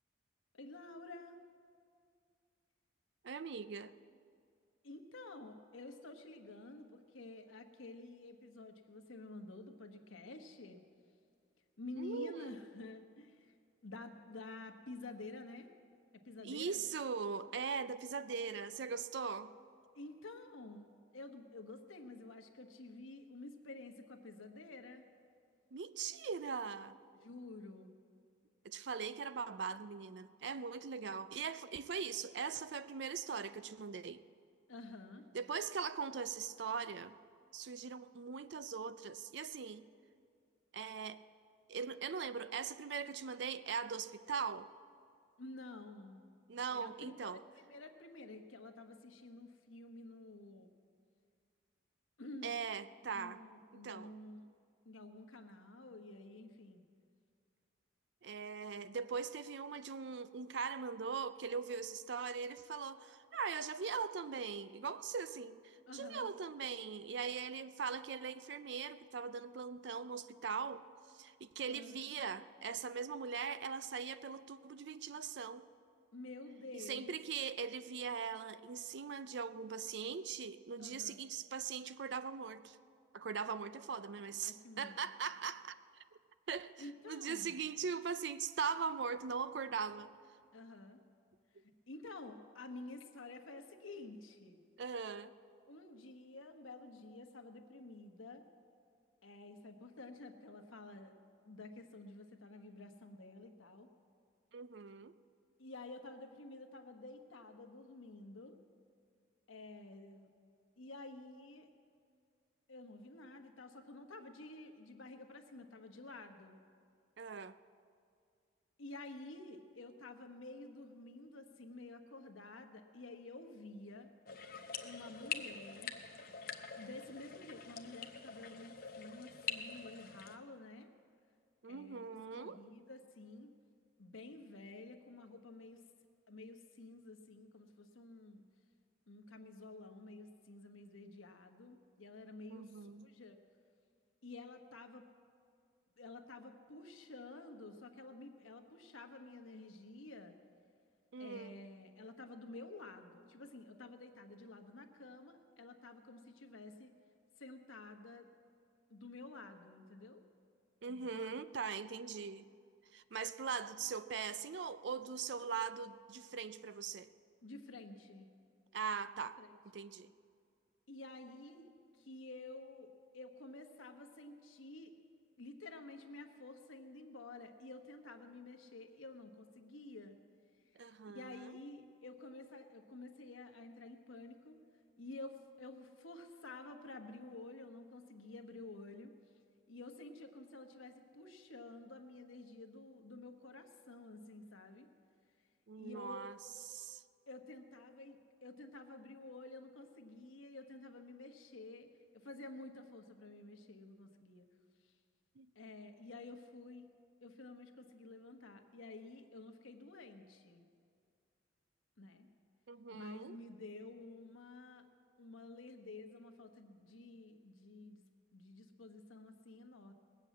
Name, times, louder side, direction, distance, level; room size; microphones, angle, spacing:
voice 1, 0.5-1.4 4.8-10.8 11.8-13.5 13.8-15.7 16.1-16.8 19.9-25.0 27.1-27.9 34.7-35.2 45.4-46.2 46.7-46.9 47.2-50.7 52.2-52.5 53.1-54.5 54.8-56.8 65.9-66.3 71.7-72.1 76.1-77.2 80.8-81.2 84.4-85.1 86.8-87.6 90.5-91.0 91.6-94.6 95.7-98.5 99.2-101.1 101.4-103.9 105.6-108.6 109.5-110.3 110.8-111.7 112.7-116.6 118.8-124.1 124.8-125.9 126.8-130.9 131.7-133.5 134.0-135.8 136.3-138.4 139.1-143.4 144.2-145.1 146.0-150.3 151.2-156.9 157.4-158.3 158.9-160.2 160.9-161.3 167.4-168.3 169.4-169.6 170.9-171.7 172.0-175.0 175.4-180.2 180.8-184.6 185.0-189.1 189.7-194.9 195.8-196.3 197.3-201.9 202.1-204.5 205.5-206.9 207.2-210.6 212.0-212.3 212.9-214.9 215.2-218.0 218.3-219.9, left 2 dB, 85° left, 1.1 m, -51 dB
voice 2, 3.2-3.9 12.0-12.5 16.4-19.5 25.7-27.0 28.6-34.2 35.3-37.2 37.5-39.8 40.7-41.2 41.7-44.7 46.5-47.4 52.4-53.4 53.7-54.2 58.2-70.8 71.1-75.7 76.7-82.8 83.1-85.8 86.5-90.1 94.8-95.3 104.5-105.1 117.2-117.6 131.6-132.6 142.5-143.1 151.1-151.5 160.8-162.5 162.9-167.1 168.7-169.4 169.7-170.1 180.8-181.6 195.7-196.4 196.7-197.0 205.4-205.5 212.7-213.4, right 6 dB, 60° right, 0.4 m, -41 dB
sound 1, 124.3-130.4, left 7 dB, 45° left, 0.8 m, -45 dB
19.5 x 7.7 x 8.3 m
head